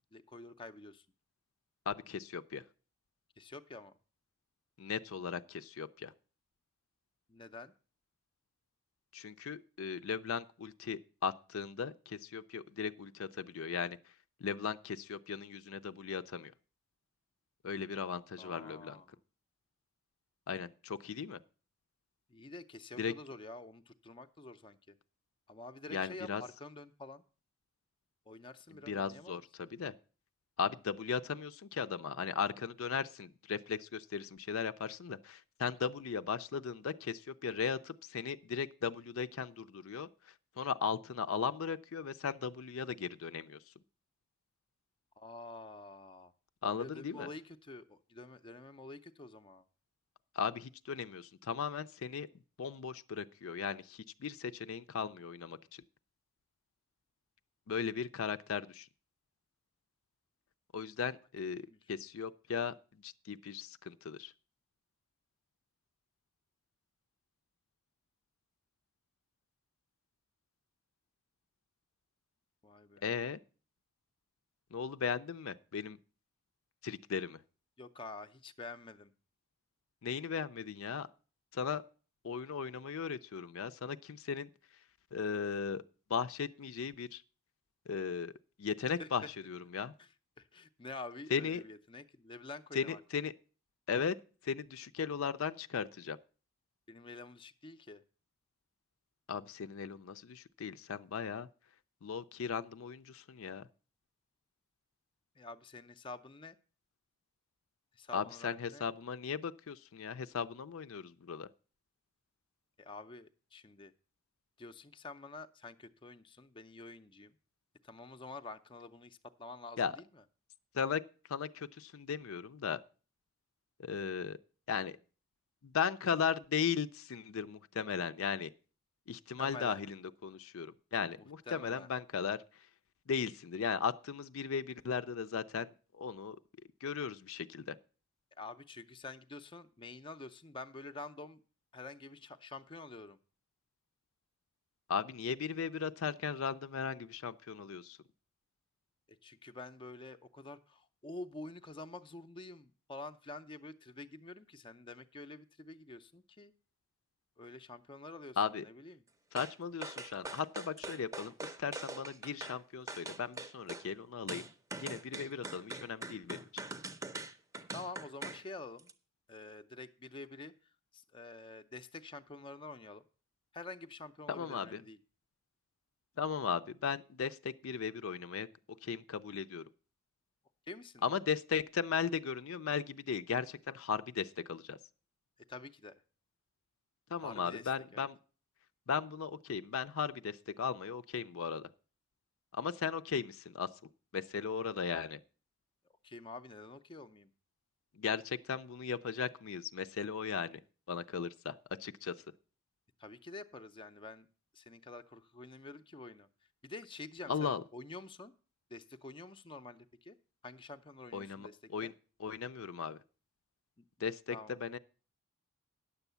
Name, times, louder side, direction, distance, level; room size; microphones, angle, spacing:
voice 1, 0.1-1.1 3.4-3.9 7.3-7.7 18.4-19.2 22.3-25.0 25.5-27.2 28.3-29.4 45.2-46.3 46.6-49.6 61.6-61.8 72.6-73.1 77.8-79.1 89.0-89.1 90.0-90.1 90.4-93.0 96.9-98.0 105.4-106.6 107.9-108.9 112.8-113.9 114.6-117.4 117.8-120.2 129.4-129.8 131.1-131.9 138.4-141.4 141.7-143.2 149.1-156.5 157.4-159.0 167.7-168.9 169.3-170.5 170.9-173.1 173.5-175.0 180.7-181.0 185.5-186.0 187.2-188.1 196.0-197.3 203.0-204.3 204.5-206.3 206.6-208.3 208.7-210.2 210.4-211.9 213.8-213.9 214.3-214.6, left 3 dB, 25° left, 0.5 m, -48 dB
voice 2, 1.9-2.6 4.8-6.1 9.1-14.0 14.4-16.5 17.6-19.0 20.5-21.4 23.0-23.1 25.9-26.4 28.9-29.9 30.6-40.1 40.6-43.6 46.6-47.3 50.4-52.3 52.6-55.8 57.7-58.9 60.7-61.6 61.9-62.7 63.0-64.3 73.0-73.4 74.7-76.0 76.8-77.4 80.0-81.1 81.5-81.8 82.2-84.5 85.1-85.8 86.1-87.2 87.9-88.3 88.6-89.9 91.3-91.6 92.7-93.3 93.9-94.2 94.4-96.2 99.3-101.5 102.0-103.7 108.1-111.5 119.8-119.9 120.7-121.0 121.3-122.8 123.8-124.4 124.7-125.0 125.6-128.5 129.1-132.4 133.1-136.4 136.8-137.8 144.9-148.0 158.4-158.6 159.3-164.5 164.8-166.6 174.3-174.8 176.2-178.5 178.8-179.6 181.0-184.8 187.1-188.2 188.9-191.6 192.5-193.7 194.1-195.2 198.0-200.6 200.9-202.1 207.3-207.6 211.1-211.9 212.2-213.0 214.0-214.8, left 6 dB, 80° left, 0.5 m, -37 dB
sound 1, 159.4-159.5 159.8-162.6 162.9-163.9 164.3-168.4 168.8-168.9, right 2 dB, 15° right, 0.6 m, -43 dB
9.9 x 7.1 x 6.8 m
head